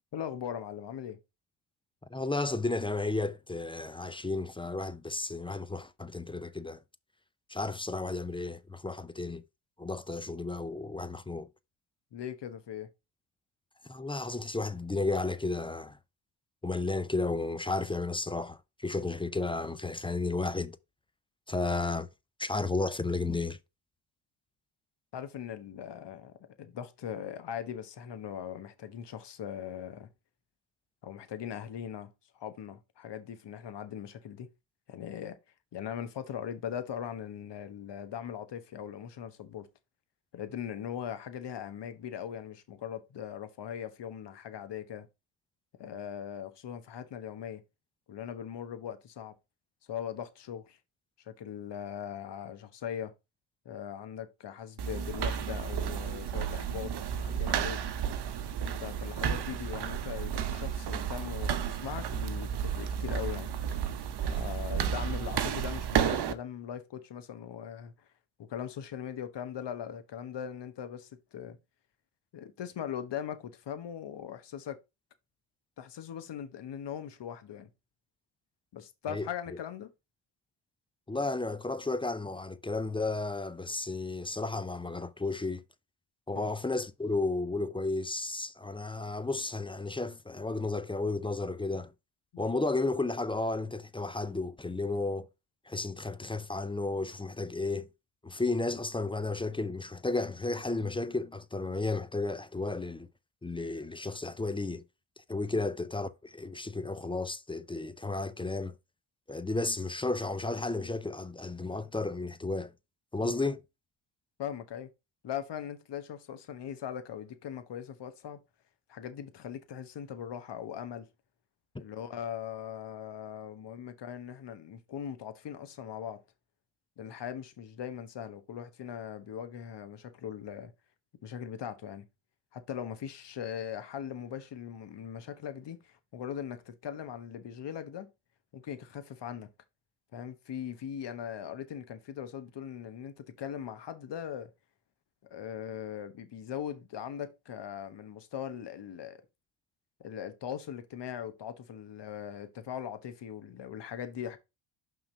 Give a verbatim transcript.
ايه الاخبار يا معلم؟ عامل ايه؟ لا والله اصل الدنيا تمام اهيت آه، عايشين فالواحد بس الواحد مخنوق حبتين تلاته كده. مش عارف الصراحه الواحد يعمل ايه، مخنوق حبتين وضغط شغل بقى وواحد مخنوق. ليه كده؟ في ايه؟ والله العظيم تحس واحد الدنيا جايه عليه كده وملان كده ومش عارف يعمل ايه الصراحه، في شويه مشاكل كده مخانقين الواحد. فمش عارف والله اروح فين ولا اجي منين. عارف ان ال- آه، الضغط عادي، بس احنا بنبقى محتاجين شخص، آه، او محتاجين اهلينا صحابنا الحاجات دي في ان احنا نعدي المشاكل دي. يعني يعني انا من فتره قريت بدات اقرا عن إن الدعم العاطفي او الايموشنال سبورت. لقيت ان إن هو حاجه ليها اهميه كبيره قوي، يعني مش مجرد رفاهيه في يومنا، حاجه عاديه كده. آه، خصوصا في حياتنا اليوميه، كلنا بنمر بوقت صعب، سواء بقى ضغط شغل، مشاكل آه، شخصيه، آه، عندك حاسس ب- بالوحدة أو شوية إحباط أيا كان. ف- في اللحظات دي بيبقى إن أنت يكون في شخص فاهم وبيسمعك، دي بتفرق كتير أوي يعني. آه، الدعم العاطفي ده مش مجرد كلام لايف كوتش مثلا و... وكلام سوشيال ميديا والكلام ده. لا لا، الكلام ده إن أنت بس ت... تسمع اللي قدامك وتفهمه، وإحساسك تحسسه بس إن أنت إن إن هو مش لوحده يعني. بس تعرف حاجة عن حقيقة. الكلام ده؟ والله انا قرات شويه كده عن المو- عن الكلام ده، بس الصراحه ما ما جربتوش. هو مم. في ناس بيقولوا بيقولوا كويس. انا بص انا انا شايف وجهة نظر كده، وجهة نظر كده. هو الموضوع جميل وكل حاجه، اه ان انت تحتوي حد وتكلمه بحيث انت تخاف تخاف عنه، شوف محتاج ايه. وفي ناس اصلا بيكون عندها مشاكل مش محتاجه مش محتاجه حل المشاكل اكتر ما هي محتاجه احتواء لل... لل- للشخص، احتواء ليه تحتويه كده، ت- تعرف بيشتكي من ايه وخلاص، ت- ت- تهون على الكلام. دي بس مش شرط او مش عايز حل مشاكل قد قد ما اكتر من احتواء. فاهم قصدي؟ فاهمك، ايوه. لا فعلا ان انت تلاقي شخص اصلا ايه يساعدك او يديك كلمه كويسه في وقت صعب. الحاجات دي بتخليك تحس انت بالراحه او امل. اللي هو مهم كمان ان احنا نكون متعاطفين اصلا مع بعض، لان الحياه مش مش دايما سهله، وكل واحد فينا بيواجه مشاكله ال- المشاكل بتاعته يعني. حتى لو مفيش آه، حل مباشر لم- لمشاكلك دي، مجرد انك تتكلم عن اللي بيشغلك ده ممكن يخفف عنك. فاهم؟ في في انا قريت ان كان في دراسات بتقول ان ان انت تتكلم مع حد ده آه، بي- بيزود عندك آه، من مستوى ال- ال- ال- التواصل الاجتماعي والتعاطف ال- التفاعل العاطفي وال- والحاجات دي.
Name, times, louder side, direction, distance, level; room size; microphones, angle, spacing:
voice 1, 0.1-1.2 12.1-12.9 25.1-30.1 31.0-34.5 34.9-35.4 35.7-39.7 40.3-45.1 45.8-47.6 48.1-49.3 49.9-50.8 51.2-53.1 53.6-57.8 58.6-63.5 64.2-68.1 68.4-71.6 72.3-74.8 75.8-77.7 78.7-79.9 86.3-86.5 92.3-92.5 113.2-113.4 114.4-114.9 115.2-118.4 118.9-121.1 121.8-126.2 127.0-130.7 131.2-132.1 132.5-138.1 138.5-139.5 140.1-144.5 145.3-149.2 150.0-154.4, left 9 dB, 55° left, 1.3 m, -40 dB
voice 2, 2.1-6.8 7.5-9.4 9.8-11.5 13.9-16.0 16.6-20.8 21.5-22.1 22.4-23.6 79.1-79.3 81.1-85.6 86.3-91.9 92.4-95.3 95.7-97.9 98.2-103.1 103.4-104.8 105.3-108.7 109.3-112.7 113.1-113.6, left 3 dB, 10° left, 0.5 m, -33 dB
sound 1, 54.8-66.3, right 8 dB, 50° right, 0.9 m, -32 dB
5.7 x 3.8 x 5.6 m
cardioid pair, 85°, 50 cm